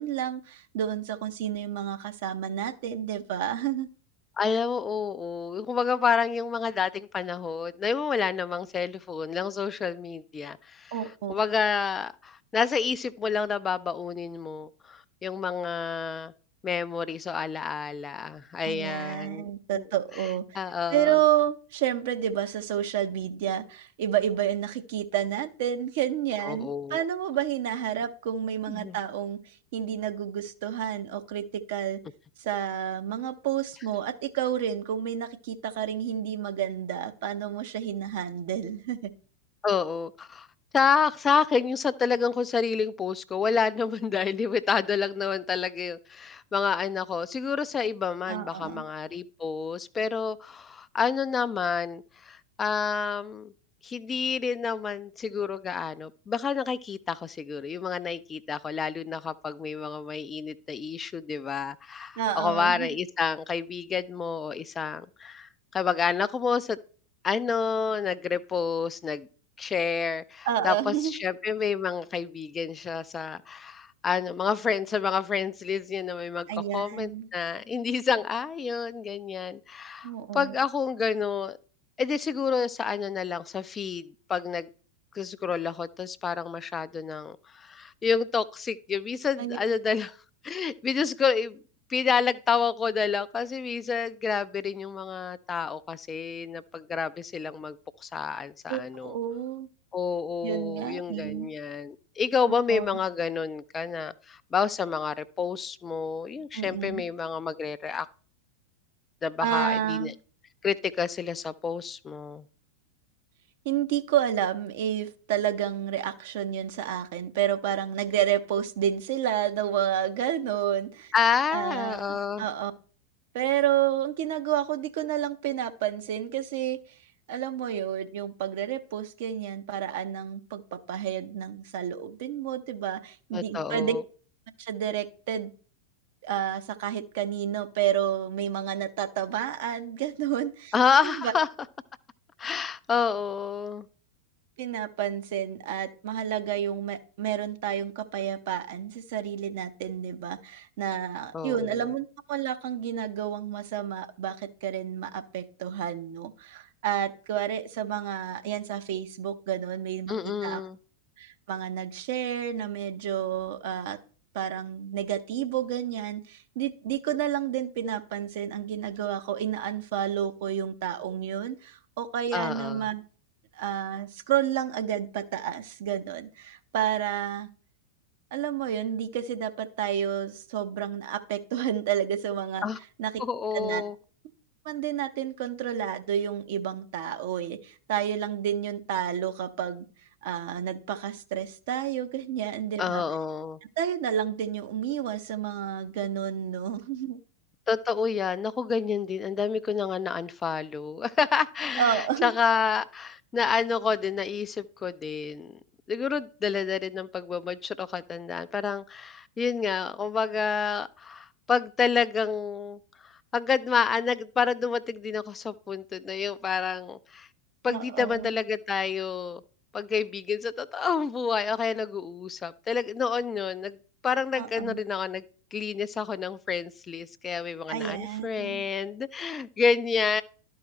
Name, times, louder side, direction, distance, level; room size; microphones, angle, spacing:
voice 1, 0.0-3.9 10.9-11.4 18.6-20.6 20.9-32.0 32.4-39.1 48.3-48.8 62.2-62.9 70.5-71.1 76.5-77.3 80.0-80.5 89.4-89.6 98.7-99.7 100.4-101.5 102.5-102.9 106.5-107.0 109.4-110.1 113.6-121.1 121.5-122.7 123.3-126.8 127.3-134.0 134.6-135.5 136.2-140.7 141.0-141.3 144.6-160.6 161.2-164.0 164.3-173.0 173.5-177.5 178.3-182.6 183.0-183.2 183.5-183.8 184.6-189.9 190.2-193.0 193.8-197.2 201.8-202.3 217.7-218.3 224.4-224.8 227.7-228.6, right 10 dB, 50° right, 0.7 m, -30 dB
voice 2, 4.4-11.0 11.3-16.3 16.6-19.5 20.5-21.2 26.4-27.0 28.7-29.0 39.6-40.5 40.7-53.5 53.8-66.8 67.2-69.3 69.6-76.5 76.7-81.6 82.0-84.7 85.1-90.2 90.4-91.6 91.9-97.8 98.0-99.1 99.9-108.1 109.2-110.1 110.6-112.4 121.1-122.4 133.3-134.0 140.7-141.5 142.4-143.9 151.3-151.7 160.1-160.8 172.3-172.9 182.6-182.8 183.2-183.9 192.8-193.6 197.7-205.6 205.9-217.3 217.6-219.4 219.7-223.8 224.0-225.2 225.5-230.2, left 6 dB, 20° left, 0.3 m, -29 dB
12.0 x 4.7 x 3.1 m
figure-of-eight pair, 90°, 0 cm